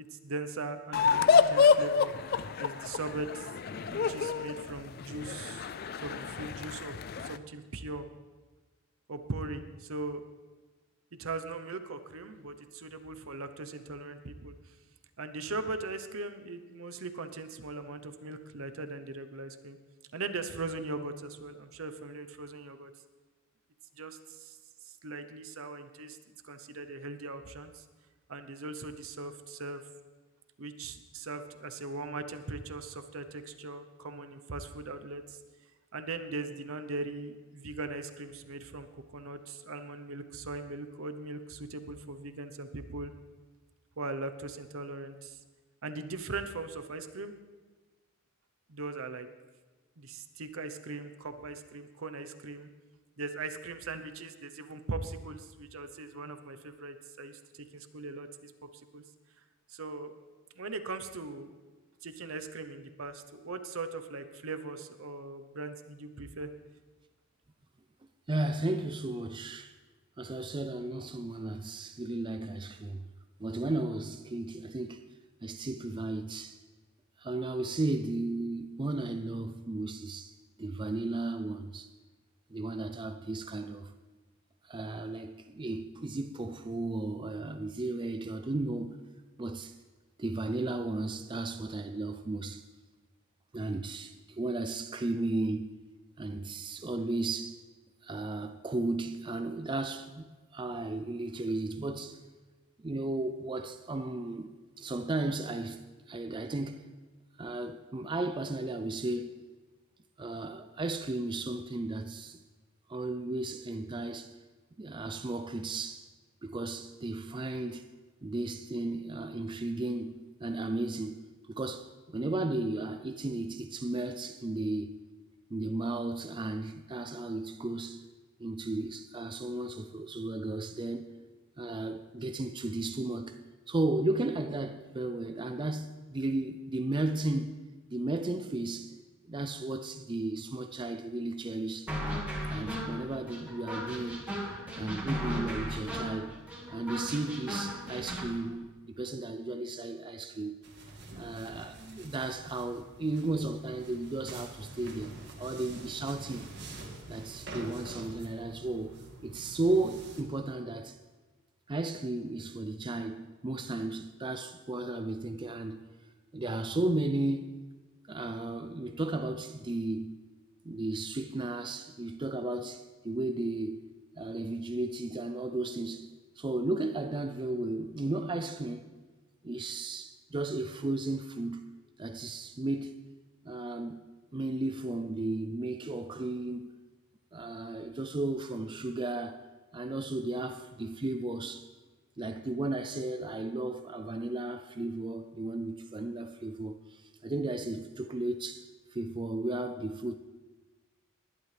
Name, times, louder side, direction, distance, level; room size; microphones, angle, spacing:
voice 1, 0.2-2.1 2.6-3.5 3.9-5.7 6.0-8.1 9.1-10.2 11.2-14.6 15.2-19.8 20.1-22.9 24.0-24.6 24.9-26.2 26.4-27.8 28.3-29.9 30.6-35.4 35.9-38.9 39.1-43.1 44.0-45.4 45.8-47.3 48.7-49.3 50.0-52.7 53.2-59.0 59.7-60.1 60.6-61.5 62.0-66.5, right 3 dB, 75° right, 0.8 m, -40 dB
sound 1, 0.9-7.4, left 5 dB, 45° left, 0.4 m, -27 dB
voice 2, 68.3-69.7 70.2-73.1 73.4-75.0 75.4-76.6 77.2-81.9 82.5-83.9 84.6-89.0 89.4-89.8 90.2-92.6 93.5-95.7 96.2-97.6 98.0-102.2 102.8-106.8 107.4-109.4 110.2-112.4 112.9-114.4 114.8-116.1 116.4-117.9 118.2-125.0 125.5-128.1 128.4-131.1 131.6-133.4 133.7-137.5 137.9-139.0 139.2-141.9 142.5-144.3 144.7-146.4 146.7-150.6 151.1-156.5 157.1-161.0 161.7-165.9 166.3-167.5 168.1-170.2 170.6-173.8 174.2-176.1 176.4-178.8 179.4-181.7 182.0-182.9 183.4-184.0 184.3-186.7 187.3-189.4 189.7-191.7 192.2-198.7 198.9-200.2, right 2 dB, 20° right, 0.4 m, -34 dB
sound 2, 141.9-148.3, equal, 5° right, 1.9 m, -36 dB
sound 3, 150.6-160.2, right 2 dB, 55° right, 1.9 m, -46 dB
20.0 x 11.0 x 3.4 m
head